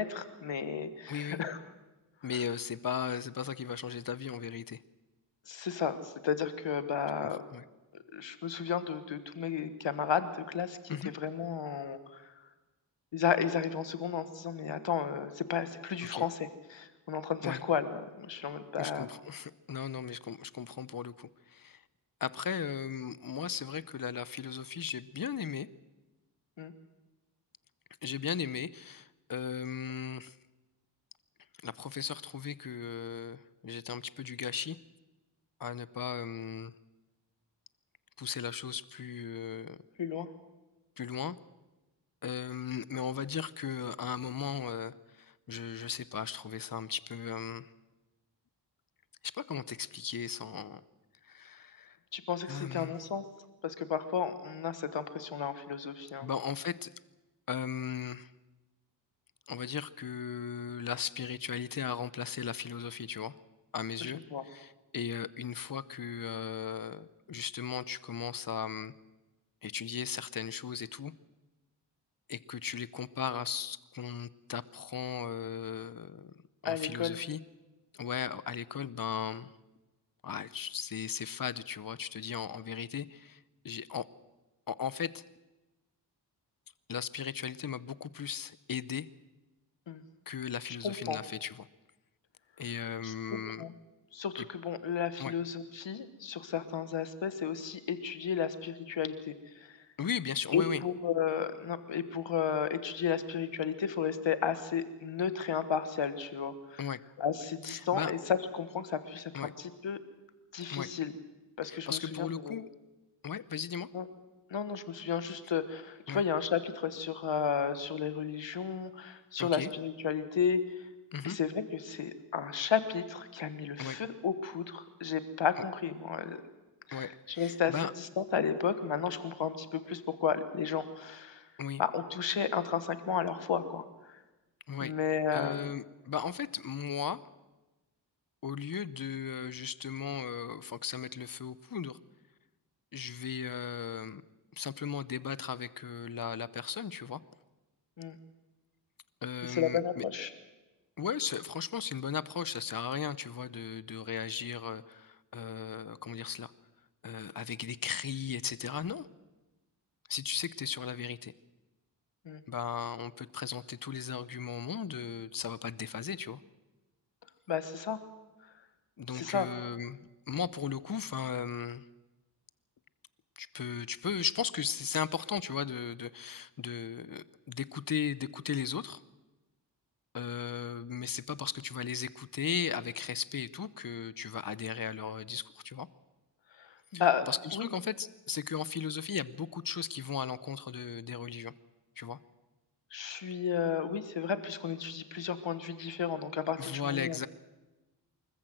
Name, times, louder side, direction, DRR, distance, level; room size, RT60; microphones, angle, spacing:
voice 1, 0.0-1.6 5.5-7.4 8.1-10.8 11.1-12.2 13.1-16.4 16.7-19.1 26.6-26.7 40.0-40.3 52.1-53.2 53.6-56.3 64.0-64.4 76.6-77.2 89.9-90.0 90.7-91.2 93.0-93.7 94.1-99.3 100.5-106.8 107.2-110.0 110.5-111.1 111.6-112.6 113.9-114.0 114.5-120.6 121.2-126.4 126.9-131.4 131.8-133.8 134.8-135.7 148.0-148.2 149.5-150.3 162.2-162.4 167.5-168.0 169.1-169.5 186.6-187.2 187.5-187.7 192.9-197.2, left 7 dB, 85° left, 12 dB, 1.4 m, -33 dB
voice 2, 1.1-1.4 2.2-4.8 7.5-7.6 10.9-11.1 16.1-16.3 17.4-17.6 18.8-21.8 22.2-25.7 28.0-30.4 31.6-34.8 35.6-36.7 38.2-39.8 41.0-41.4 42.2-47.7 49.2-50.8 51.2-52.0 52.5-53.0 56.2-56.9 57.5-58.3 59.5-63.3 63.7-68.9 69.6-71.1 72.3-76.3 76.6-77.4 77.9-79.5 80.2-84.0 84.7-85.2 86.9-89.1 90.3-91.7 92.6-93.6 94.4-94.5 95.2-95.3 100.0-100.8 106.8-107.0 107.6-108.1 109.3-109.5 110.7-110.9 111.7-112.7 113.2-113.9 116.1-116.2 119.4-119.7 121.1-121.4 123.8-124.0 126.9-127.9 131.6-131.8 134.7-134.9 135.3-137.2 138.4-142.0 142.9-144.2 144.6-147.2 149.2-150.0 151.0-156.5 157.0-159.1 160.1-161.3 162.5-166.4 169.0-170.0 170.3-171.8 173.4-179.0 180.1-185.9 186.9-191.5 192.0-192.2 196.6-197.3, left 8 dB, 50° left, 19 dB, 0.8 m, -37 dB
24.5 x 14.0 x 7.8 m, 1.1 s
cardioid pair, 60°, 43 cm